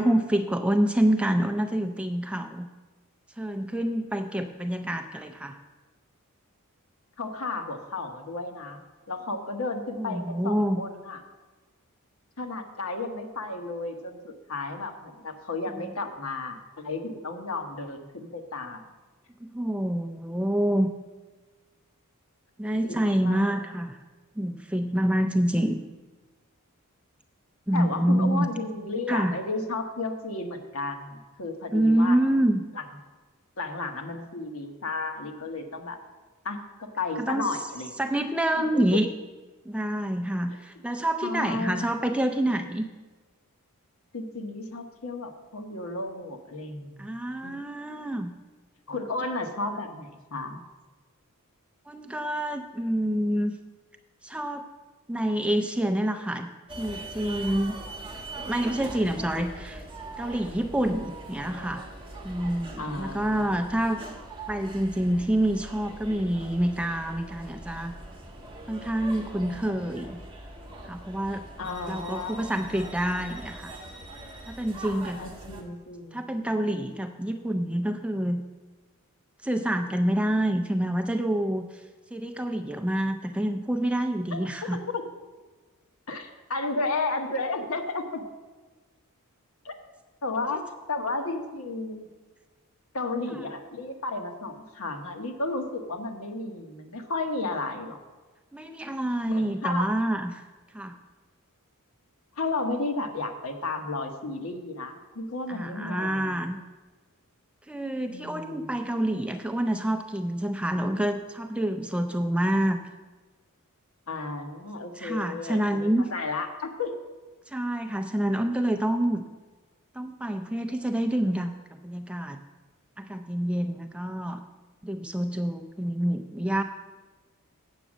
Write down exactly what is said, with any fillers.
คงฟิตกว่าอ้นเช่นกันอ้นน่าจะอยู่ตีนเขาเชิญขึ้นไปเก็บบรรยากาศกันเลยค่ะเขาผ่าหัวเข่ามาด้วยนะแล้วเขาก็เดินขึ้นไปกันสองคนอ่ะขนาดไกด์ยังไม่ไปเลยจนสุดท้ายแบบเหมือนกับเขายังไม่กลับมาไกด์ถึงต้องยอมเดินขึ้นไปตามโอ้โหได้ใจมากค่ะฟิตมากๆจริงๆแต่ว่าคุณอ้วนจริงๆลี่ไม่ได้ชอบเที่ยวจีนเหมือนกันคือพอดีว่าหลังหลังๆมันฟรีวีซ่าลี่ก็เลยต้องแบบอ่ะก็ไปสักหน่อยสักนิดนึงอย่างนี้ได้ค่ะแล้วชอบที่ไหนคะชอบไปเที่ยวที่ไหนจริงๆลี่ชอบเที่ยวแบบพวกยุโรปอะไรอ่าคุณอ้นล่ะชอบแบบไหนคะอ้นก็อืมชอบในเอเชียนี่แหละค่ะจีนไม่ไม่ใช่จีนอ่ะ sorry เกาหลีญี่ปุ่นเนี้ยค่ะแล้วก็ถ้าไปจริงๆที่มีชอบก็มีอเมริกาอเมริกาเนี่ยจะค่อนข้างคุ้นเคยค่ะเพราะว่าเราก็พูดภาษาอังกฤษได้นะคะถ้าเป็นจีนกับถ้าเป็นเกาหลีกับญี่ปุ่นนี่ก็คือสื่อสารกันไม่ได้ถึงแม้ว่าจะดูซีรีส์เกาหลีเยอะมากแต่ก็ยังพูดไม่ได้อยู่ดีค่ะอันเดรอันเดรแต่ว่าแต่ว่าจริงๆเกาหลีอ่ะลี่ไปมาสองครั้งอ่ะลี่ก็รู้สึกว่ามันไม่มีมันไม่ค่อยมีอะไรหรอกไม่มีอะไรแต่ว่าค่ะถ้าเราไม่ได้แบบอยากไปตามรอยซีรีส์นะพี่ก็มันไม่ใช่คือที่อ้นไปเกาหลีอ่ะคืออ้นชอบกินใช่ไหมคะแล้วอ้นก็ชอบดื่มโซจูมากอ่าโอเคค่ะฉะนั้นเข้าใจละใช่ค่ะฉะนั้นอ้นก็เลยต้องต้องไปเพื่อที่จะได้ดื่มด่ำกับบรรยากาศอากาศเย็นๆแล้วก็ดื่มโซจูคือหนึ่งอยาก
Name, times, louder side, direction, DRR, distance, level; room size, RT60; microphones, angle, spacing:
voice 1, 0.0-2.7 3.4-5.6 10.0-10.8 15.7-15.9 19.4-20.9 22.6-24.0 24.4-25.8 27.7-28.5 29.1-29.3 31.7-32.6 37.2-37.5 38.0-39.1 39.7-42.9 47.0-48.3 51.9-53.5 54.2-54.7 55.1-56.5 56.8-57.8 58.5-59.8 60.2-61.9 62.2-64.0 64.5-67.9 68.7-70.2 70.8-71.4 71.8-73.8 74.5-75.2 76.1-78.4 79.4-81.8 82.1-84.8 98.5-100.4 100.7-101.0 105.5-106.6 107.7-112.8 115.0-116.1 117.5-119.2 119.9-122.4 123.0-124.4 124.8-126.6, right 1 dB, 5° right, 6 dB, 0.4 m, -27 dB
voice 2, 7.2-8.8 9.1-11.2 12.4-18.8 22.8-23.6 27.7-32.2 32.7-32.8 33.6-36.0 36.4-37.9 38.7-38.8 41.0-41.8 44.1-47.1 47.4-47.6 48.9-50.6 62.8-63.8 71.6-72.5 75.2-76.2 84.3-84.4 84.7-85.0 86.1-88.2 89.6-89.7 90.2-90.6 90.9-92.1 92.9-98.0 99.3-99.9 102.4-106.4 108.1-108.7 114.1-117.0, left 3 dB, 65° left, 4 dB, 1.1 m, -33 dB
sound 1, 56.7-75.6, right 2 dB, 25° right, 1.3 m, -42 dB
8.0 x 6.1 x 7.2 m, 1.3 s
head